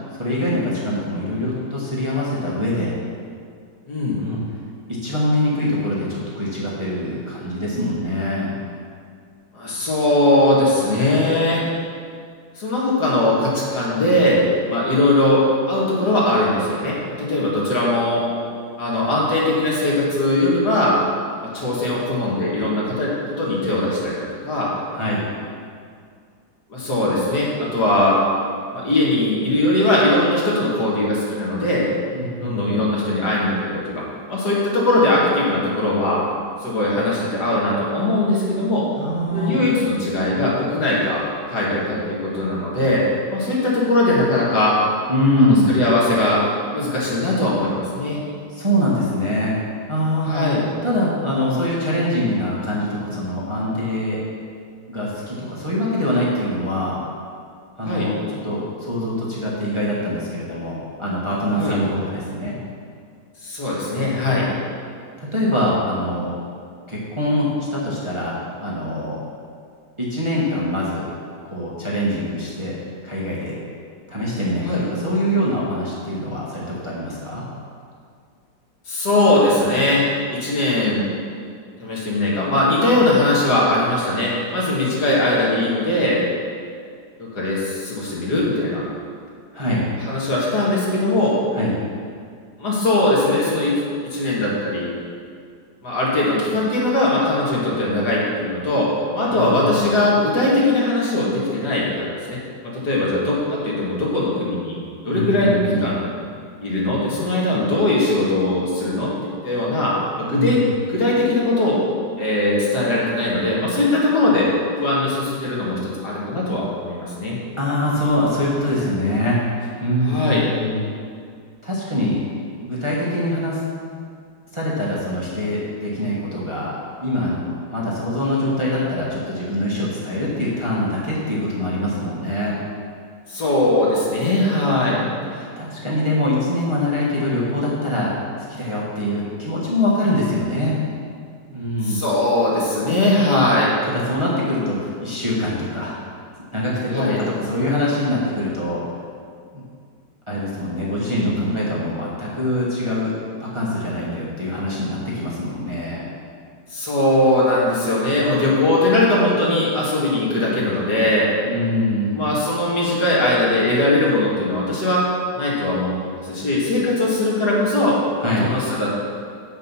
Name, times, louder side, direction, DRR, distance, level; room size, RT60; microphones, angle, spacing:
voice 1, 0.1-3.0 4.2-4.4 4.9-8.6 24.9-25.3 32.1-32.8 38.9-39.6 45.1-45.8 48.5-49.5 49.9-50.5 50.8-54.2 54.9-57.0 57.8-62.6 65.2-66.4 66.9-69.2 70.0-71.1 71.4-72.8 73.0-73.5 74.1-77.4 89.5-89.9 91.5-91.7 99.2-99.9 105.0-105.8 110.2-110.7 117.6-120.9 121.6-122.2 122.6-123.6 124.5-127.4 127.7-132.5 134.8-138.1 138.5-140.8 141.5-142.0 143.8-145.9 146.5-148.8 150.3-153.1 153.4-156.0 161.4-162.2 168.2-168.5, left 1 dB, 20° right, -7 dB, 1.3 m, -23 dB
voice 2, 3.9-4.2 9.5-11.6 12.6-14.4 14.7-18.2 18.8-21.0 21.4-23.1 23.4-24.7 26.7-28.2 28.7-31.9 32.4-36.2 36.6-38.9 39.3-41.2 41.5-43.1 43.3-44.8 45.4-46.4 46.7-48.2 50.3-50.6 57.8-58.1 61.6-61.8 63.4-64.5 74.6-74.8 78.9-80.0 80.3-81.1 81.8-86.2 87.2-88.8 90.1-91.4 92.6-93.7 94.0-94.9 95.8-104.8 105.0-106.0 106.6-110.6 110.9-111.8 112.2-114.5 114.8-117.4 120.0-120.4 133.3-135.0 141.9-143.7 146.9-147.2 150.9-151.4 156.7-161.3 162.2-165.0 165.3-168.9, left 2 dB, 65° left, -5 dB, 2.3 m, -20 dB
7.7 x 6.1 x 5.5 m, 2.2 s
omnidirectional pair, 1.9 m